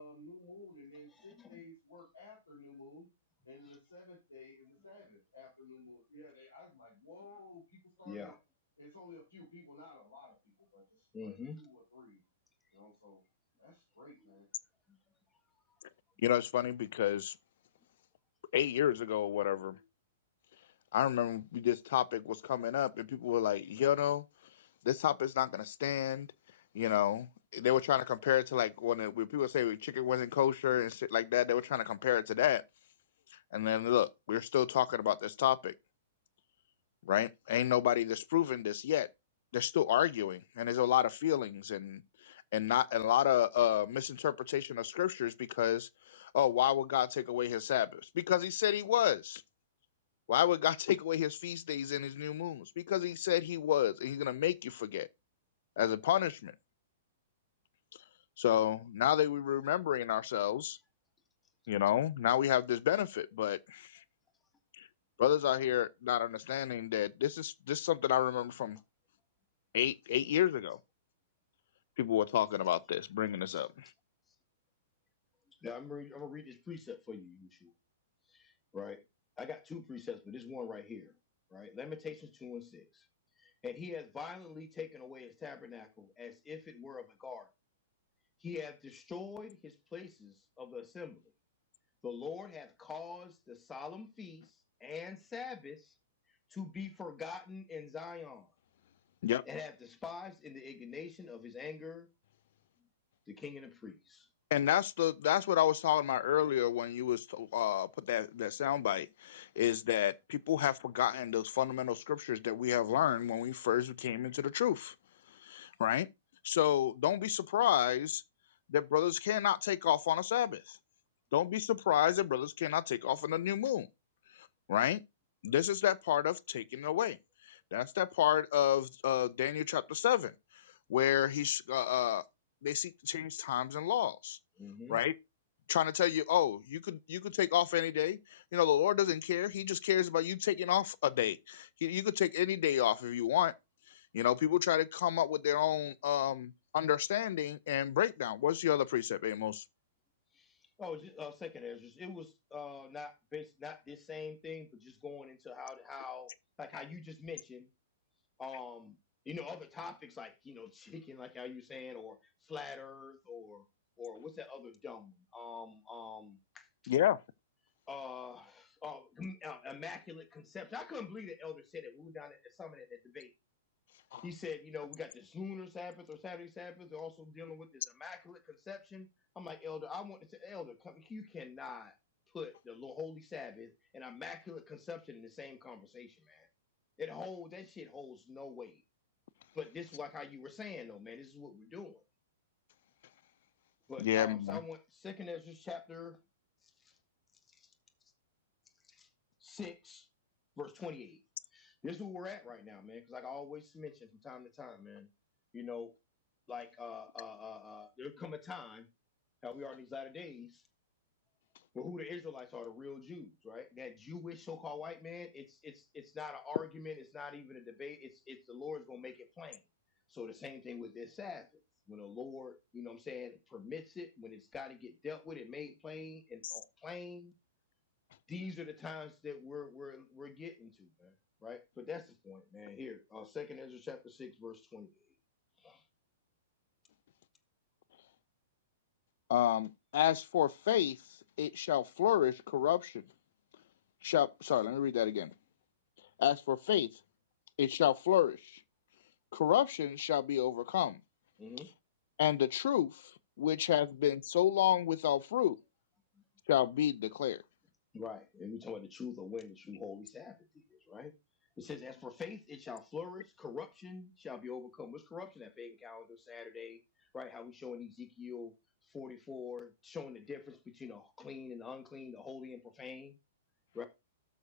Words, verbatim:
um, new moon, and then six days work after new moon, and the seventh day is the Sabbath after new moon. Yeah, they, I was like, whoa, people started. Yeah. It's only a few people, not a lot of people, but just mm-hmm. like two or three. You know, so that's great, man. You know, it's funny because eight years ago or whatever, I remember this topic was coming up, and people were like, you know, this topic's not going to stand. You know, they were trying to compare it to like when, it, when people say chicken wasn't kosher and shit like that. They were trying to compare it to that. And then look, we're still talking about this topic, right? Ain't nobody disproven this yet. They're still arguing, and there's a lot of feelings and and not and a lot of uh, misinterpretation of scriptures because, oh, why would God take away his Sabbaths? Because he said he was. Why would God take away his feast days and his new moons? Because he said he was, and he's going to make you forget as a punishment. So now that we're remembering ourselves, you know, now we have this benefit. But brothers out here not understanding that this is this is something I remember from eight eight years ago. People were talking about this, bringing this up. Now I'm going to read this precept for you, Yushu. Right? I got two precepts, but this one right here. Right? Lamentations two and six. And he hath violently taken away his tabernacle as if it were of a garden. He hath destroyed his places of the assembly. The Lord hath caused the solemn feasts and Sabbaths to be forgotten in Zion. Yep. And hath despised in the indignation of his anger the king and the priest. And that's the that's what I was talking about earlier when you was uh put that that soundbite, is that people have forgotten those fundamental scriptures that we have learned when we first came into the truth, right? So don't be surprised that brothers cannot take off on a Sabbath. Don't be surprised that brothers cannot take off on a new moon, right? This is that part of taking it away. That's that part of uh, Daniel chapter seven, where he's uh, uh, they seek to change times and laws, mm-hmm. right? Trying to tell you, oh, you could you could take off any day. You know, the Lord doesn't care. He just cares about you taking off a day. He, you could take any day off if you want. You know, people try to come up with their own um, understanding and breakdown. What's the other precept, Amos? Oh, just, uh, second, Ezra. It was uh, not based, not this same thing, but just going into how how like how you just mentioned, um, you know, other topics like you know chicken, like how you were saying, or flat Earth, or or what's that other dumb one? Um, um, yeah. Uh, uh, immaculate conception. I couldn't believe the elder said it. We were down at the summit at the debate. He said, you know, we got this lunar Sabbath or Saturday Sabbath. They're also dealing with this immaculate conception. I'm like, Elder, I want to say, Elder, you cannot put the Holy Sabbath and immaculate conception in the same conversation, man. It holds, that shit holds no weight. But this is like how you were saying, though, man. This is what we're doing. But yeah, um, so I want Second Ezra chapter six, verse twenty-eight. This is where we're at right now, man. Because like I always mention from time to time, man, you know, like uh, uh, uh, uh, there'll come a time, how we are in these latter days, where who the Israelites are, the real Jews, right? That Jewish so-called white man, it's it's it's not an argument, it's not even a debate. It's it's the Lord's gonna make it plain. So the same thing with this Sabbath. When the Lord, you know what I'm saying, permits it, when it's got to get dealt with and made plain and plain, these are the times that we're we're we're getting to, man. Right? But that's the point, man. Here, uh, Second Ezra chapter six, verse twenty-eight. Um, as for faith, it shall flourish corruption. Shall sorry, let me read that again. As for faith, it shall flourish. Corruption shall be overcome. Mm-hmm. And the truth, which hath been so long without fruit, shall be declared. Right. And we're talking about the truth of when the true Holy Sabbath is, right? It says, as for faith, it shall flourish. Corruption shall be overcome. What's corruption? That pagan calendar, Saturday, right? How we show in Ezekiel forty-four, showing the difference between the clean and the unclean, the holy and profane, right?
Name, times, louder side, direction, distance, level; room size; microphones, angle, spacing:
voice 1, 0.0-3.1 3.4-8.3 8.8-12.2 12.7-13.2 13.6-14.5, left 3 dB, 75° left, 4.0 m, -54 dB
voice 2, 8.0-8.4 11.1-11.6 14.9-15.0 19.3-19.8 73.5-73.7 75.5-77.7 78.3-79.0 79.4-81.1 81.5-83.1 83.4-87.5 88.4-91.2 92.0-94.5 94.8-95.9 96.5-98.5 99.4-102.1 103.3-104.3 134.6-135.0 150.3-156.3 156.6-157.7 158.4-159.0 159.2-163.7 164.0-166.9 167.9-173.3 174.2-179.1 179.3-181.9 182.3-186.5 187.0-188.8 189.5-192.0 193.9-196.2 197.6-197.7 198.9-199.1 199.4-200.1 200.6-201.2 201.5-205.1 205.5-205.9 206.5-208.9 209.4-210.6 211.7-219.6 220.1-221.6 221.9-227.3 228.3-231.1 231.4-235.1 235.6-235.8 251.4-251.7 257.9-260.4 260.7-261.1 261.6-268.5 268.8-273.2 273.7-273.8, left 5 dB, 15° left, 1.8 m, -46 dB
voice 3, 16.2-17.3 18.5-19.8 20.9-24.2 24.8-26.3 26.7-27.3 27.5-32.6 33.5-35.7 37.1-39.1 39.5-42.0 42.5-49.4 50.3-55.1 55.8-56.5 58.4-60.8 61.7-63.9 64.8-64.9 65.2-68.8 69.7-70.8 72.0-73.9 99.2-99.4 104.5-114.9 115.4-116.1 116.4-118.2 118.7-120.8 121.3-123.9 124.7-125.0 125.4-127.2 127.7-130.3 130.9-132.2 132.6-134.4 134.9-135.1 135.7-138.2 138.5-143.5 144.1-149.6 166.9-167.2 174.1-174.2 194.0-194.6 226.4-226.5 239.3-241.0 241.4-243.0 244.0-245.3 246.2-246.9 247.6-248.5 249.3-251.0 252.2-253.0 253.4-255.6 256.5-257.4, left 12 dB, 55° left, 0.5 m, -30 dB
17.5 x 6.4 x 2.7 m
figure-of-eight pair, 110°, 0 cm